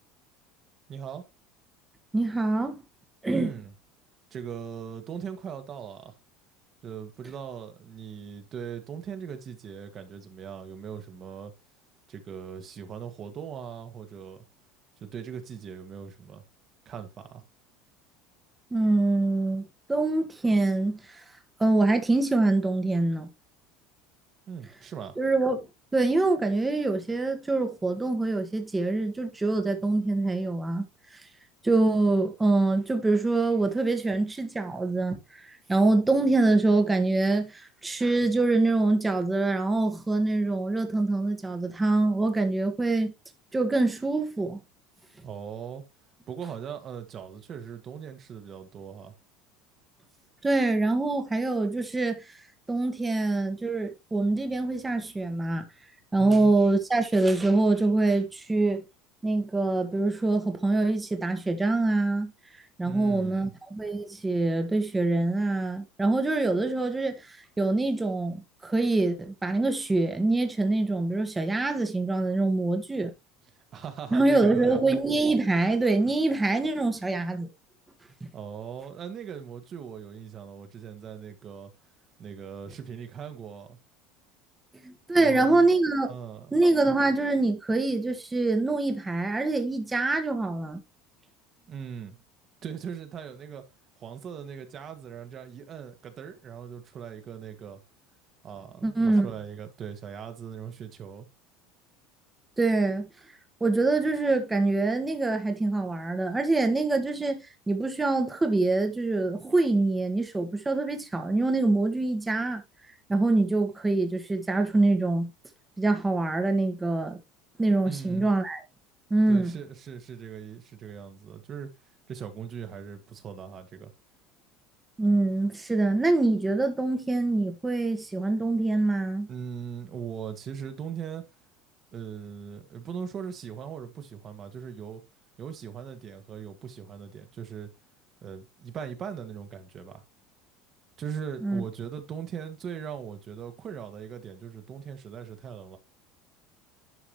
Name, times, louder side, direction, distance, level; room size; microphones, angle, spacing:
voice 1, 0.9-1.3 3.3-3.7 4.3-6.2 6.8-11.5 12.1-14.4 15.0-16.4 16.9-17.4 24.5-25.2 45.2-45.8 46.3-49.1 56.2-56.5 62.8-63.5 73.7-74.8 78.3-81.7 82.2-83.8 85.2-85.5 86.1-86.6 91.7-92.2 92.6-93.6 94.0-97.8 98.4-101.3 117.8-118.3 119.3-121.7 122.1-123.9 129.3-131.2 131.9-135.0 135.4-137.7 138.2-140.0 141.0-145.8, right 7 dB, 35° right, 1.9 m, -39 dB
voice 2, 2.1-2.8 3.2-3.5 18.7-21.2 21.6-23.3 25.2-25.6 25.9-30.9 31.6-43.1 43.5-44.6 50.4-52.2 52.7-55.7 56.1-58.8 59.2-62.3 62.8-73.1 74.1-77.5 78.2-78.3 84.8-86.1 86.5-90.8 98.8-99.3 102.6-103.1 103.6-112.6 113.1-115.3 115.8-117.2 117.6-118.6 119.1-119.5 125.0-129.3 141.4-141.6, right 2 dB, 10° right, 1.6 m, -25 dB
11.0 x 5.0 x 3.2 m
supercardioid pair, 130°, 0 cm